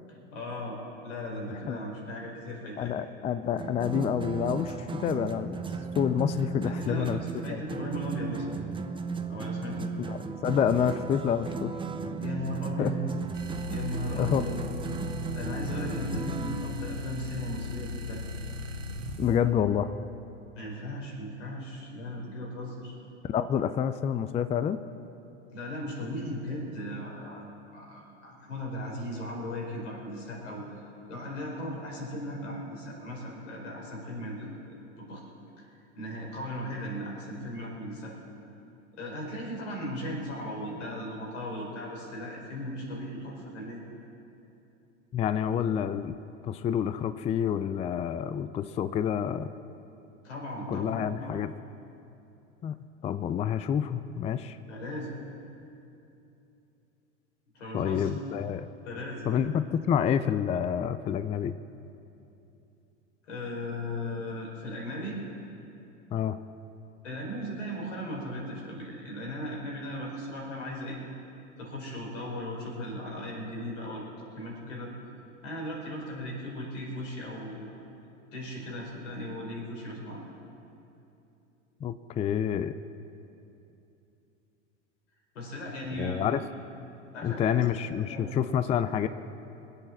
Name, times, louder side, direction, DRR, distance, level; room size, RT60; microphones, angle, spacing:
voice 1, 0.1-0.8 1.0-2.9 6.6-8.6 9.3-9.9 12.2-13.0 13.7-14.5 15.4-18.2 20.5-23.0 25.5-27.4 27.7-30.7 31.1-35.2 35.6-38.1 38.9-43.8 50.2-51.4 54.7-55.2 57.5-58.1 58.8-59.3 63.3-65.2 67.0-71.0 71.6-74.9 75.4-77.7 78.3-80.2 85.3-86.2 87.1-87.6 88.0-88.5, left 1 dB, 80° left, -2 dB, 4.9 m, -37 dB
voice 2, 2.8-5.6 6.0-7.2 7.5-7.6 10.0-11.7 12.8-12.9 14.1-14.4 19.2-19.9 23.2-24.8 45.1-46.1 46.4-49.5 50.7-51.5 52.6-52.8 53.0-54.6 57.7-58.7 59.3-61.6 66.1-66.4 81.8-82.7 86.0-86.4 87.2-89.1, left 8 dB, 20° left, 12 dB, 0.4 m, -28 dB
sound 1, 3.6-16.7, right 5 dB, 15° right, 0.8 m, -35 dB
sound 2, 13.3-19.4, left 3 dB, 90° right, 1.5 m, -37 dB
21.5 x 8.3 x 7.3 m, 2.8 s
hypercardioid pair, 95°, 36 cm